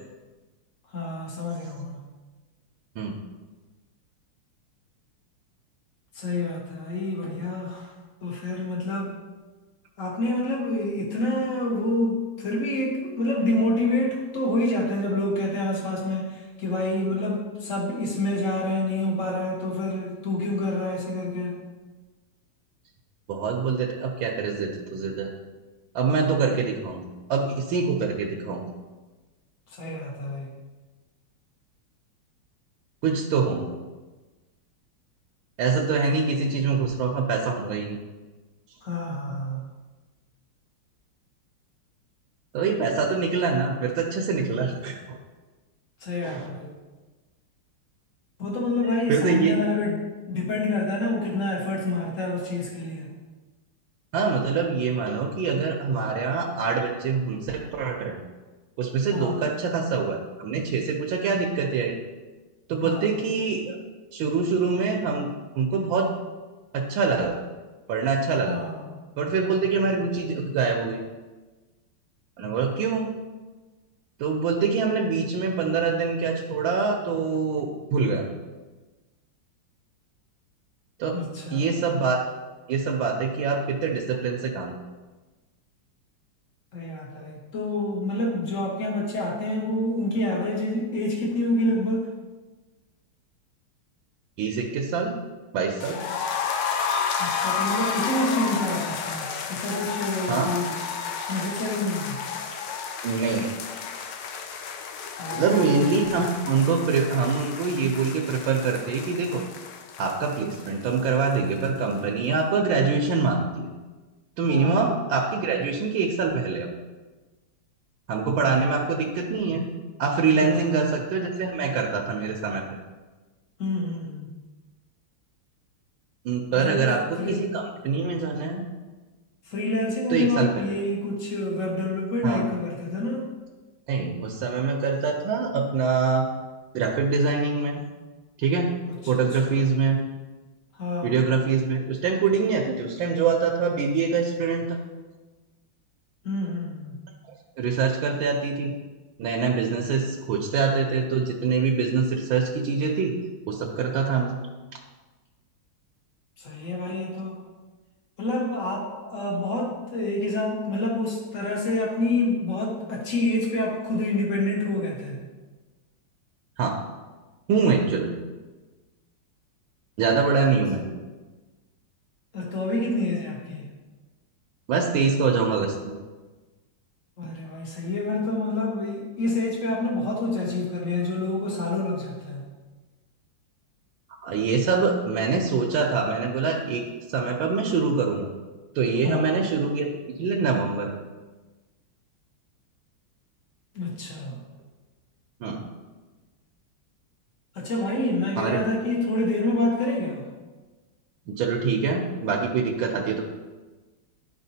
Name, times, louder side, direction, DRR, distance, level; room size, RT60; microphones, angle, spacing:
voice 1, 0.9-2.0 6.1-7.9 8.2-9.1 10.0-21.6 29.7-30.5 36.1-36.6 38.8-39.6 46.0-46.7 48.4-50.0 50.3-53.1 59.1-59.4 62.8-63.1 68.5-69.0 81.1-81.7 86.7-92.1 97.2-100.8 101.3-102.2 105.2-106.1 114.5-114.8 118.4-118.8 120.4-120.7 123.6-124.3 126.5-127.4 129.4-133.3 139.1-139.7 140.8-141.1 146.2-147.0 156.4-157.4 158.2-165.2 172.3-173.7 177.2-182.5 189.0-189.4 193.7-194.4 197.5-200.2, left 2 dB, 40° left, -2 dB, 1.7 m, -28 dB
voice 2, 23.3-25.3 25.9-28.7 33.0-33.8 35.6-38.0 42.5-45.2 46.2-46.5 49.1-49.6 54.1-58.2 58.8-62.0 62.7-63.8 64.1-66.1 66.7-67.4 67.9-68.6 69.2-71.0 72.4-73.1 74.2-78.3 81.0-81.2 81.5-82.2 82.7-84.7 94.4-95.1 95.5-96.0 100.3-100.5 103.0-103.5 105.3-109.4 110.0-113.7 114.4-116.7 118.1-119.7 120.0-122.6 126.2-128.7 130.1-130.7 132.2-132.5 133.9-136.3 136.7-137.8 138.4-138.7 139.1-140.0 141.0-144.8 147.6-148.7 149.2-153.1 153.5-154.4 166.6-166.8 167.5-168.2 170.0-170.9 174.7-175.9 184.2-188.3 188.7-189.9 190.2-190.9 195.4-195.6 198.4-198.6 201.3-203.2, right 5 dB, 75° right, 0 dB, 1.5 m, -24 dB
sound 1, 95.8-111.7 111.9-112.0 112.3-112.4, left 6 dB, 80° left, 1.5 m, -31 dB
11.5 x 4.8 x 2.8 m, 1.3 s
omnidirectional pair, 2.3 m